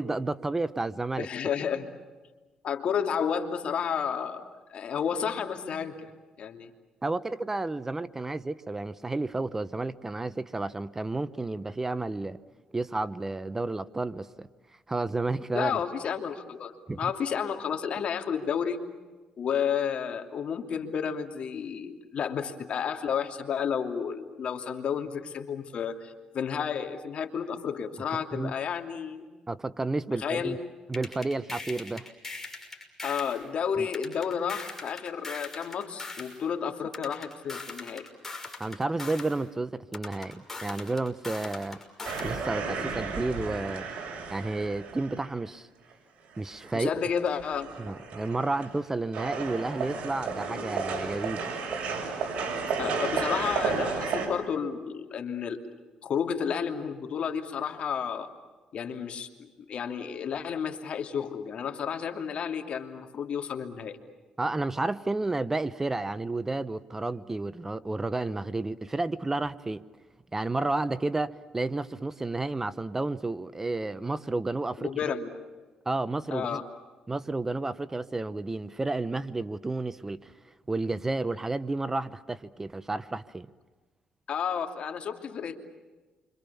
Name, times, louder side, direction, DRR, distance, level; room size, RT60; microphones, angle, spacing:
voice 1, 0.0-1.3 7.0-12.4 12.7-14.5 14.9-15.8 16.9-17.1 28.3-28.5 29.5-30.6 30.9-32.1 33.8-33.9 38.6-41.8 42.2-43.9 44.3-45.7 46.4-46.9 47.8-51.5 64.4-69.8 70.3-74.9 75.9-76.6 77.1-80.3 80.7-83.5, right 2 dB, 15° right, 15 dB, 0.8 m, -31 dB
voice 2, 1.2-1.9 2.6-6.1 6.4-6.7 15.5-18.8 19.4-29.3 30.2-30.6 33.0-38.1 46.7-47.7 52.8-55.6 56.0-58.3 58.7-64.0 74.8-75.3 76.3-76.6 84.3-85.6, left 7 dB, 55° left, 5 dB, 2.9 m, -31 dB
sound 1, 30.9-33.4 33.9-36.4 36.9-39.4 39.9-42.4, left 3 dB, 15° left, 6.0 m, -40 dB
sound 2, 42.0-45.4 45.9-46.0 46.3-48.8 49.1-54.3, right 5 dB, 60° right, 7.4 m, -33 dB
28.5 x 25.5 x 7.1 m, 1.3 s
cardioid pair, 95°, 2 cm